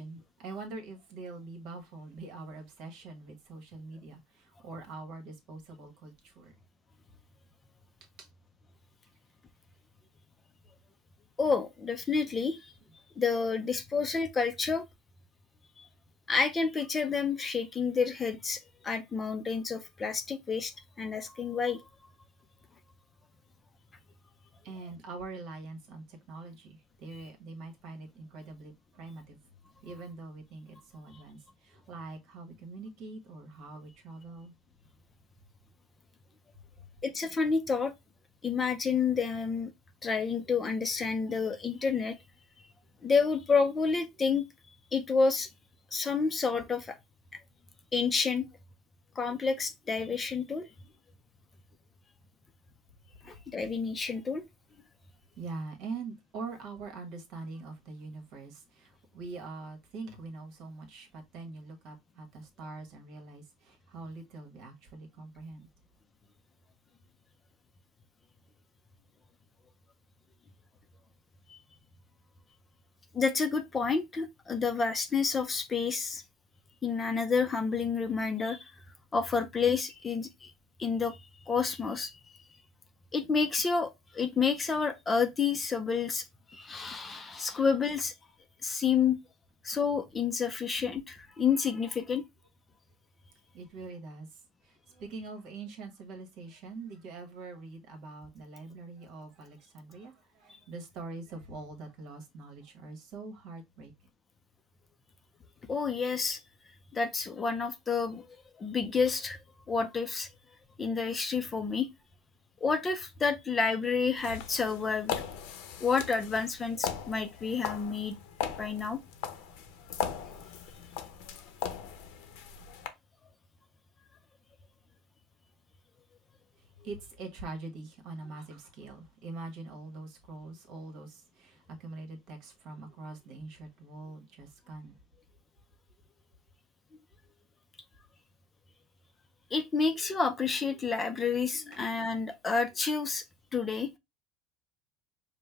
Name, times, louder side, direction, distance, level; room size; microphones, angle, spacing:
voice 1, 0.0-6.5 8.2-8.3 24.6-29.4 29.8-34.5 55.4-65.7 93.5-103.9 126.8-134.9 141.7-141.8, right 3 dB, 55° right, 1.3 m, -44 dB
voice 2, 11.4-12.7 13.2-14.8 15.8-15.9 16.3-21.8 37.0-37.9 38.4-39.7 40.0-42.2 43.0-44.5 44.9-45.5 45.9-47.0 47.3-47.4 47.9-48.5 49.2-50.7 53.2-54.4 71.5-71.6 73.1-76.2 76.8-78.7 79.1-80.5 80.8-81.2 81.5-82.1 83.1-88.1 88.6-89.2 89.6-92.2 105.7-106.4 106.9-108.3 108.6-109.4 109.7-110.3 110.8-111.9 112.6-115.1 115.8-118.2 118.6-119.0 139.5-143.2 143.5-143.9, left 5 dB, 20° left, 0.5 m, -29 dB
sound 1, 114.2-122.9, left 9 dB, 70° left, 0.7 m, -39 dB
5.1 x 2.2 x 3.4 m
supercardioid pair, 135°, 0 cm